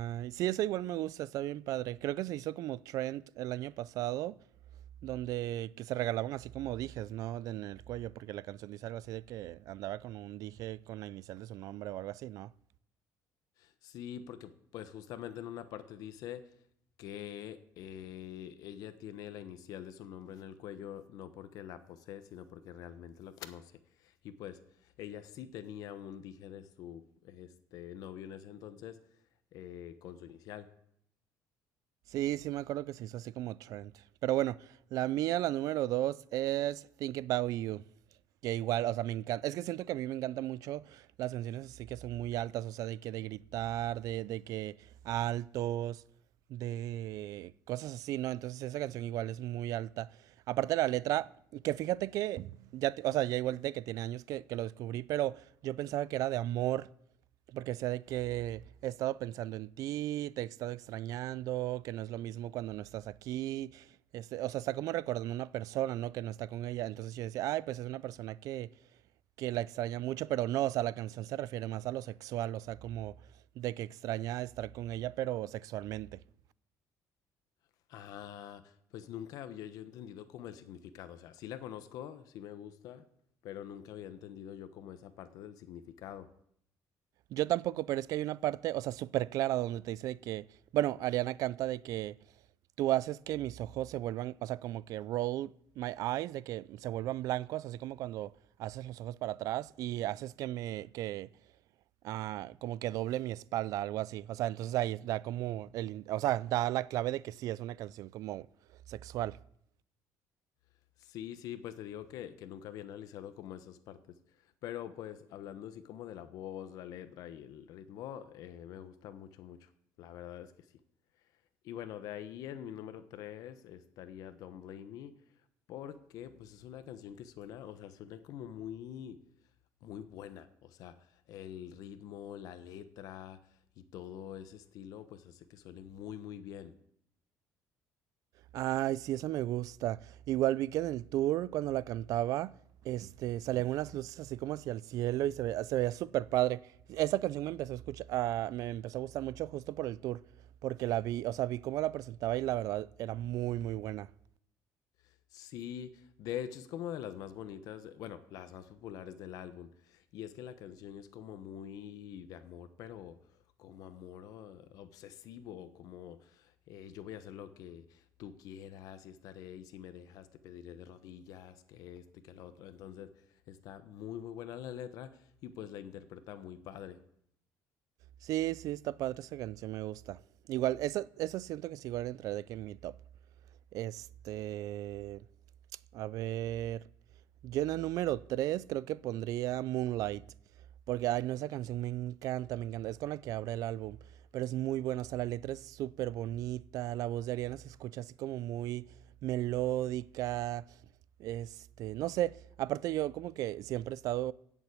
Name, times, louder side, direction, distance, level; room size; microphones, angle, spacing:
voice 1, 0.0-4.4 5.0-12.5 32.1-33.9 34.2-37.8 38.4-44.8 45.0-46.0 46.5-50.1 50.5-56.9 57.5-63.9 64.1-68.7 69.4-73.1 73.6-76.2 87.3-90.4 90.7-92.2 92.8-98.3 98.6-101.3 102.0-108.5 108.9-109.4 138.5-142.5 142.8-146.6 146.9-150.2 150.6-154.1 178.2-180.2 180.5-182.9 183.7-185.2 185.9-186.8 187.4-190.2 190.9-194.0 194.3-198.9 199.2-200.6 201.2-202.3 202.6-204.3, right 14 dB, 60° right, 0.4 m, -34 dB
voice 2, 13.6-16.4 17.0-23.7 24.0-29.0 29.5-30.7 77.9-83.0 83.4-86.3 111.0-114.0 114.6-119.7 120.0-120.5 121.6-125.1 125.7-129.2 129.8-131.0 131.3-133.4 133.8-136.7 155.0-163.2 163.6-173.1 173.5-177.0, left 10 dB, 65° left, 1.1 m, -45 dB
16.0 x 7.3 x 8.4 m
cardioid pair, 175°, 7 cm